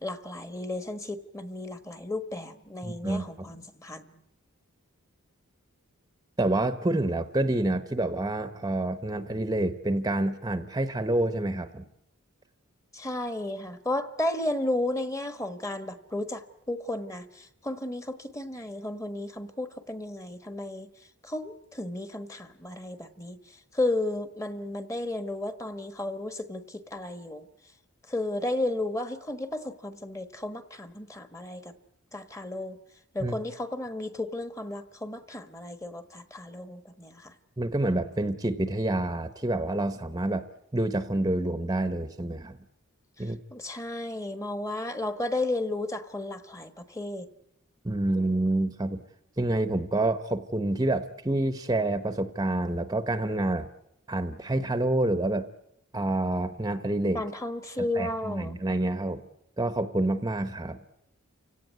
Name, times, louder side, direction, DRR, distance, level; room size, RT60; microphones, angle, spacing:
voice 1, 0.0-4.2 12.9-20.9 21.2-27.5 28.1-31.7 32.1-32.8 33.1-37.3 43.2-43.3 43.5-47.3 57.1-58.6, left 2 dB, 15° left, 11 dB, 1.3 m, -33 dB
voice 2, 2.8-3.5 6.4-11.8 33.2-33.4 37.6-40.5 40.7-42.6 43.2-43.4 47.8-49.0 49.4-53.7 54.1-55.5 55.9-57.2 57.8-59.2 59.6-60.8, right 1 dB, 15° right, 11 dB, 0.9 m, -28 dB
29.5 x 17.5 x 9.5 m, 0.81 s
head